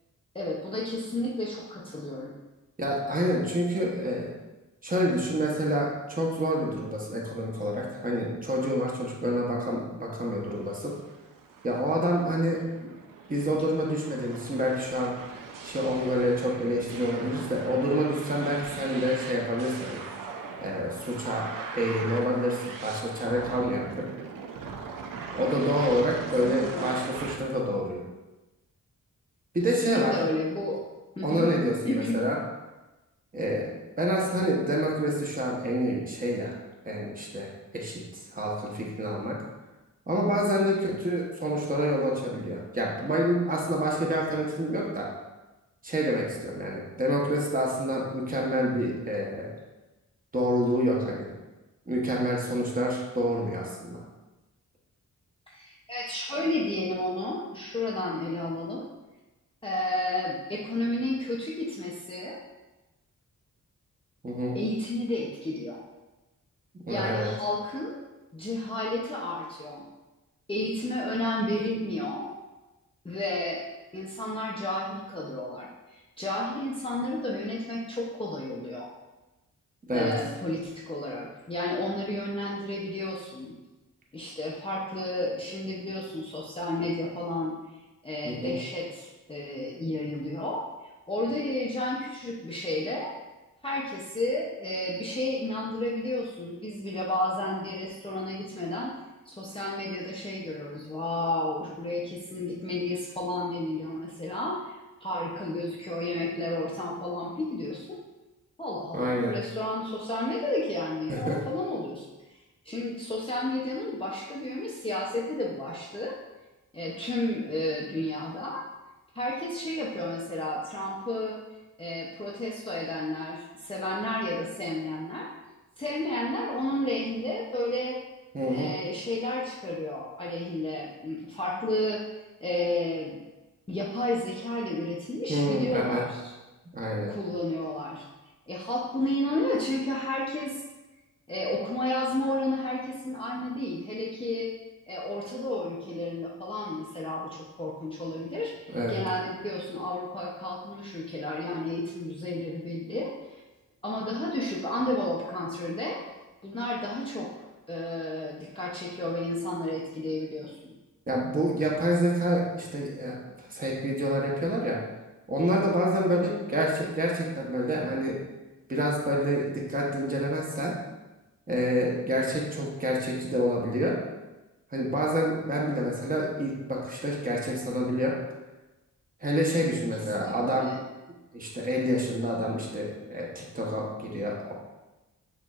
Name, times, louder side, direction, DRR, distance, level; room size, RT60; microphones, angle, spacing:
voice 1, 0.3-2.3 26.4-26.9 29.8-30.8 31.2-31.5 31.8-32.2 40.7-40.8 55.5-58.9 59.6-62.4 64.5-65.8 66.9-68.0 68.3-69.9 70.5-72.3 73.0-73.6 73.9-78.9 79.9-83.5 84.1-87.6 88.0-93.1 93.6-98.9 99.3-108.0 108.6-112.1 112.7-116.1 116.7-118.6 119.1-121.4 121.8-125.3 125.8-128.0 128.4-132.0 132.4-133.2 133.7-136.3 137.1-138.1 138.5-140.6 141.3-144.5 144.9-153.4 153.8-156.0 156.4-160.7 166.1-166.4 180.1-180.8, left 1 dB, 15° left, -5 dB, 0.5 m, -32 dB
voice 2, 2.8-4.3 4.8-10.9 11.6-12.9 13.3-15.1 15.6-20.0 20.6-21.5 21.7-23.9 25.3-28.0 29.5-30.1 31.2-32.4 33.3-33.7 34.0-36.5 36.9-39.3 40.1-45.1 45.8-49.5 50.3-51.3 51.9-54.0 64.2-64.6 66.9-67.3 79.9-80.1 88.2-88.6 108.9-109.4 111.1-111.4 128.3-128.7 135.3-136.0 136.7-137.1 148.7-149.0 161.1-163.2 163.5-164.8 165.3-168.2 168.7-170.8 171.5-173.9 174.7-178.1 179.2-180.7 181.3-184.5, equal, 25° right, -2 dB, 0.8 m, -28 dB
sound 1, 10.5-27.4, right 5 dB, 80° right, 0.5 m, -40 dB
6.7 x 3.0 x 2.3 m, 1.1 s
wide cardioid pair, 155°, 32 cm